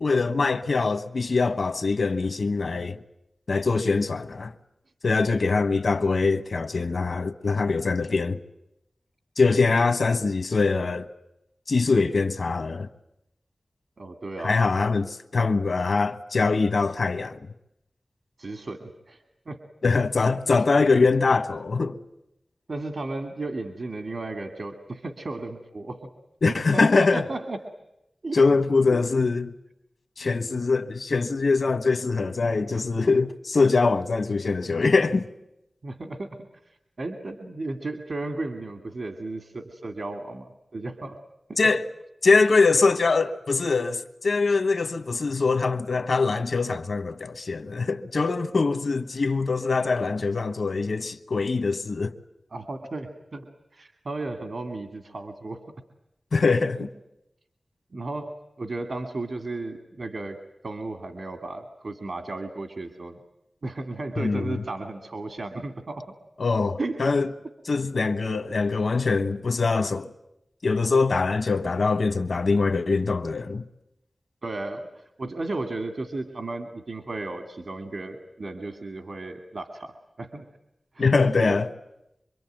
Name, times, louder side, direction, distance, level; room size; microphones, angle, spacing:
voice 1, 0.0-3.0 3.5-4.5 5.0-8.4 9.4-11.1 11.7-12.9 14.4-17.5 19.8-22.0 26.4-27.3 28.3-29.5 30.2-35.3 41.6-41.9 42.2-52.1 56.3-56.9 64.2-64.6 66.4-67.3 67.6-70.1 70.6-73.6 81.0-81.7, left 4 dB, 80° left, 1.3 m, -23 dB
voice 2, 14.0-14.6 18.4-19.2 19.5-19.6 22.7-26.1 26.5-27.6 28.2-28.4 35.8-36.4 37.0-41.2 41.5-41.6 52.5-53.5 53.7-55.6 57.9-63.2 63.6-66.2 66.8-67.0 74.4-80.5 80.9-81.1, right 2 dB, 75° right, 2.3 m, -34 dB
26.5 x 23.5 x 9.2 m
wide cardioid pair, 65°, 0 cm